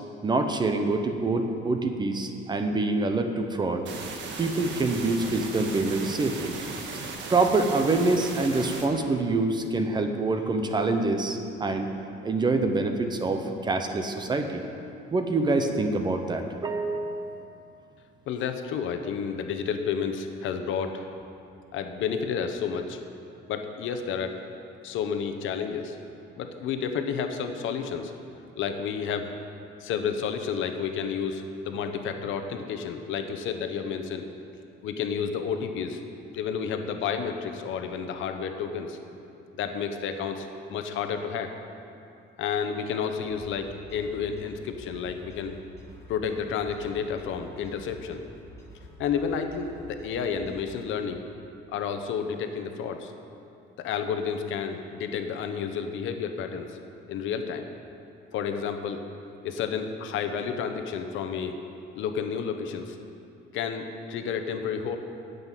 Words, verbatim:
not sharing O T Ps, and being alert to fraud, people can use digital payments safely. Proper awareness and responsible use can help overcome challenges and enjoy the benefits of cashless society. What do you guys think about that? Well, that's true. I think the digital payments has brought and benefited us so much. But yes, there are so many challenges. But we definitely have some solutions. Like we have several solutions, like we can use the multi-factor authentication. Like you said that you have mentioned, we can use the O T Ps. Even we have the biometrics or even the hardware tokens. That makes the accounts much harder to hack. And we can also use like end-to-end encryption, like we can protect the transaction data from interception. And even I think the A I and the machine learning are also detecting the frauds. The algorithms can detect the unusual behavior patterns in real time. For example, a sudden high value transaction from a local new locations can trigger a temporary hold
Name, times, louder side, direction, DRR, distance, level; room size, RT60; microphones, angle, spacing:
voice 1, 0.2-3.9 4.4-6.6 6.8-7.0 7.3-11.9 12.2-14.6 15.1-17.4, right 3 dB, 20° right, 6 dB, 0.7 m, -26 dB
independent pink noise flange, 3.9-8.9, right 4 dB, 60° right, 1.5 m, -37 dB
voice 2, 18.3-21.0 21.7-23.0 23.5-24.4 24.8-26.0 26.4-28.1 28.6-29.3 29.8-34.3 34.8-36.0 36.3-39.0 39.6-41.5 42.4-45.6 46.1-48.2 49.0-51.2 51.7-53.1 53.8-56.8 57.1-57.7 58.3-59.0 59.4-61.5 62.0-63.0 63.5-65.0, left 6 dB, 70° left, 6 dB, 1.0 m, -31 dB
sound 1, 43.2-50.7, equal, 15° left, 1.7 m, -48 dB
9.5 x 8.0 x 9.1 m, 2.6 s
cardioid pair, 170°, 21 cm